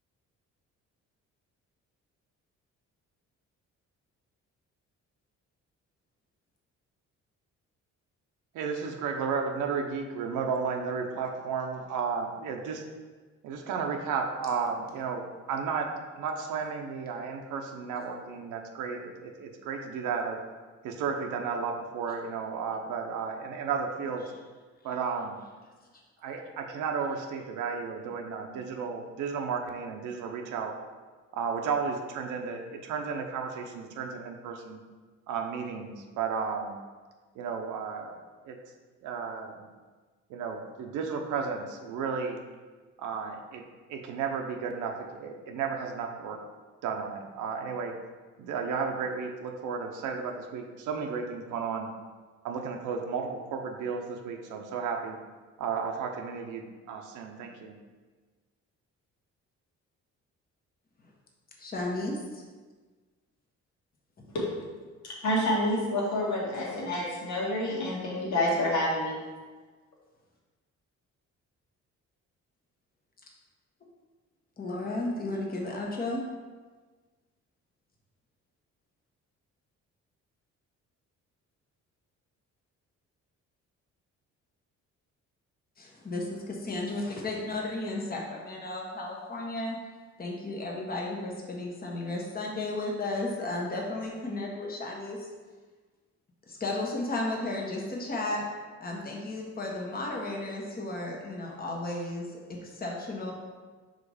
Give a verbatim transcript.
Hey, this is Greg Lorette with Notary Geek, remote online notary platform. Uh, yeah, just and just kind of recap. Um, you know, I'm not not slamming the uh, in-person networking. That's great. It, it, it's great to do that. I've historically done that a lot before. You know, uh, but uh, in, in other fields, but um, I I cannot overstate the value of doing uh, digital digital marketing and digital reach out, uh, which always turns into it turns into conversations, it turns into in-person uh, meetings. But um, you know, uh, it's uh, you know, the digital presence really uh, it it can never be good enough. It it, it never has enough work done on it. Uh, anyway, th- uh, y'all have a great week. Look forward. I'm excited about this week. So many great things going on. I'm looking to close multiple corporate deals this week, so I'm so happy. Uh, I'll talk to many of you uh, soon. Thank you. Shanice? Hi, Shanice Booker with S N X Notary, and thank you guys for having me. Laura, do you want to give the outro? This is Cassandra with the Great Notary in Sacramento, California. Thank you, everybody, for spending some of your Sunday with us. Um, definitely connect with Shanice. Schedule some time with her just to chat. Um, thank you for the moderators who are, you know, always exceptional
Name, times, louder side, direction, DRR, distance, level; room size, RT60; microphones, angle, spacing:
voice 1, 8.5-12.8 13.4-20.4 20.8-24.3 24.8-25.4 26.2-30.7 31.3-34.8 35.3-36.8 37.3-38.1 38.4-38.6 39.0-39.7 40.3-42.4 43.0-43.6 43.9-46.4 46.8-48.0 48.4-51.9 52.4-55.2 55.6-57.8, right 5 dB, 90° right, 3 dB, 0.8 m, -33 dB
voice 2, 61.6-62.4 74.6-76.2 85.8-89.8 90.2-95.3 96.5-98.4 98.8-103.3, left 2 dB, 30° left, -1 dB, 1.2 m, -34 dB
voice 3, 65.0-69.1, left 1 dB, 70° left, -4 dB, 1.8 m, -28 dB
4.9 x 4.0 x 4.8 m, 1.4 s
cardioid pair, 90°, 30 cm